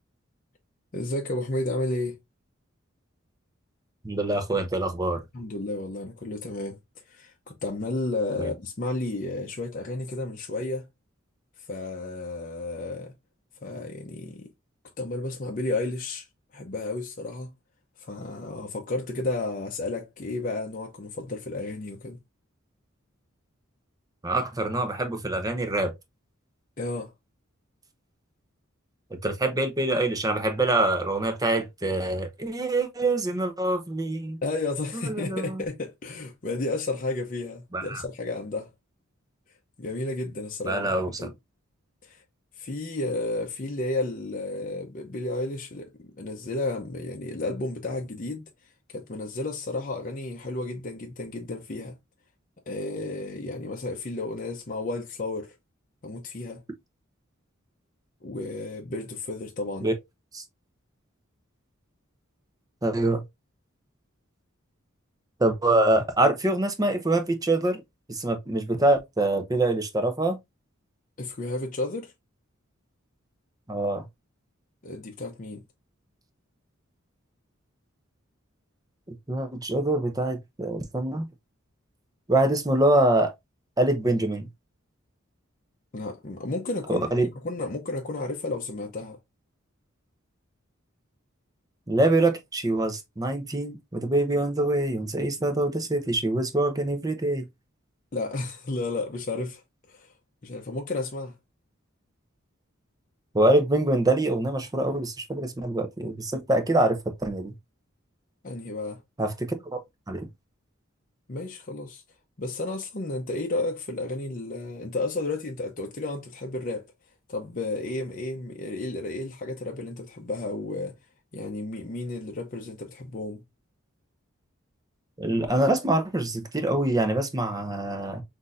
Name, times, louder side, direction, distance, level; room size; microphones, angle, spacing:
voice 1, 0.9-2.2 5.3-6.8 7.1-10.9 11.7-13.1 13.6-14.5 15.0-16.3 16.5-17.5 18.0-22.2 26.8-27.1 34.4-38.7 39.8-40.9 41.2-41.3 42.0-42.2 42.6-48.5 48.9-52.0 52.7-55.5 56.0-56.6 58.2-59.9 71.2-72.1 74.8-75.6 85.9-87.1 87.4-89.2 98.1-99.6 99.9-100.1 100.4-101.3 108.4-109.0 111.3-112.0 112.4-116.9 117.3-120.9 121.3-123.4, left 2 dB, 40° left, 0.7 m, -32 dB
voice 2, 4.0-5.2 8.4-8.5 24.2-25.9 29.2-34.4 35.1-35.6 37.7-38.0 40.7-41.1 59.8-59.9 60.3-60.4 62.8-63.2 65.4-67.8 68.1-70.4 73.7-74.0 79.3-81.3 82.3-83.3 83.8-84.5 86.9-87.3 91.9-97.5 103.3-107.5 109.2-109.8 110.1-110.3 125.2-128.2, right 2 dB, 20° right, 0.7 m, -25 dB
6.0 x 2.7 x 2.5 m
head